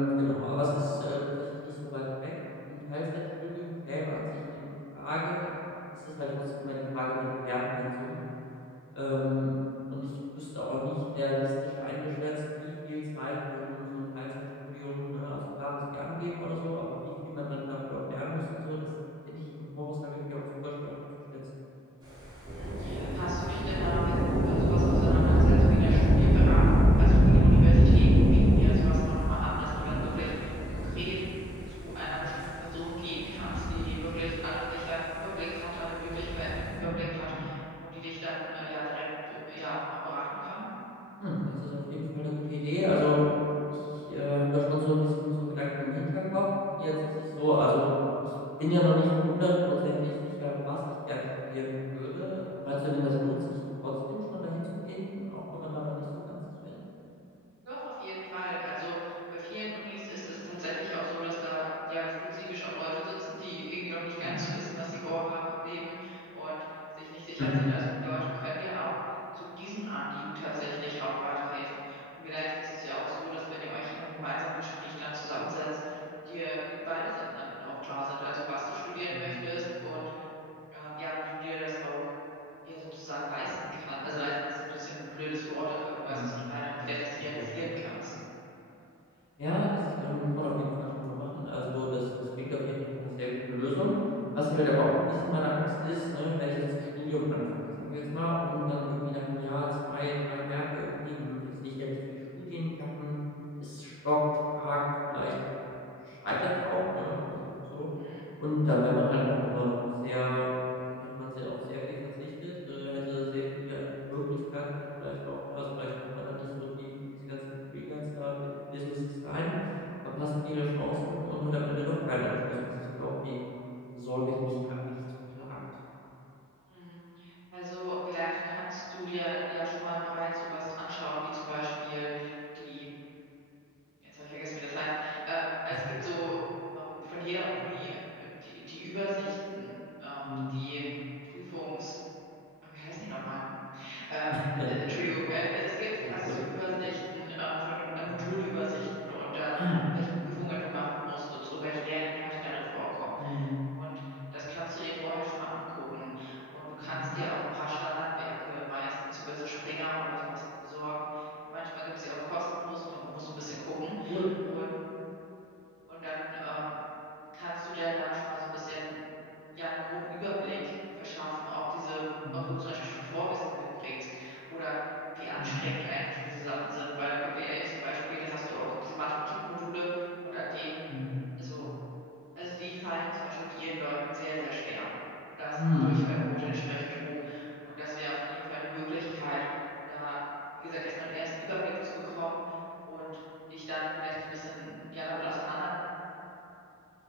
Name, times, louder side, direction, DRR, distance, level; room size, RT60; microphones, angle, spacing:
voice 1, 0.0-2.3 2.7-3.0 3.4-4.7 4.9-5.5 5.9-8.2 8.9-9.5 9.9-14.3 14.6-18.8 19.3-21.0 21.3-21.4 32.0-32.2 36.8-36.9 37.3-37.4 41.2-43.2 43.7-46.5 46.8-47.9 48.2-50.8 51.1-56.8 64.2-64.4 67.4-67.5 79.1-79.3 86.1-86.4 87.3-87.4 89.4-93.9 94.3-103.2 103.6-104.2 104.5-104.8 105.1-105.3 106.0-107.9 108.4-109.8 110.0-110.5 110.9-118.3 118.7-119.5 120.2-123.4 123.9-124.7 125.3-125.6 140.2-140.6 144.3-144.7 146.0-146.1 148.1-148.3 149.6-149.8 150.2-150.3 153.2-153.7 156.8-157.1 164.1-164.3 172.2-172.4 175.4-175.6 180.9-181.3 185.6-186.0, left 1 dB, 50° left, -8 dB, 0.6 m, -32 dB
voice 2, 22.4-24.1 24.4-31.4 31.7-40.7 57.6-68.9 69.3-80.2 80.7-82.0 82.6-88.1 108.0-108.2 126.6-132.8 134.0-136.4 136.7-140.9 141.2-141.9 142.6-143.4 143.7-153.5 153.7-164.7 165.9-166.7 167.3-168.9 169.5-172.1 172.4-174.8 175.1-181.0 181.4-181.7 182.3-184.9 185.3-190.2 190.6-193.2 193.5-195.7, equal, 50° right, -13 dB, 1.2 m, -36 dB
Thunder / Rain, 22.5-31.4 32.2-32.3 33.2-34.5 36.0-36.8, equal, 20° right, 0.4 m, -23 dB
2.5 x 2.4 x 2.3 m, 2.8 s
head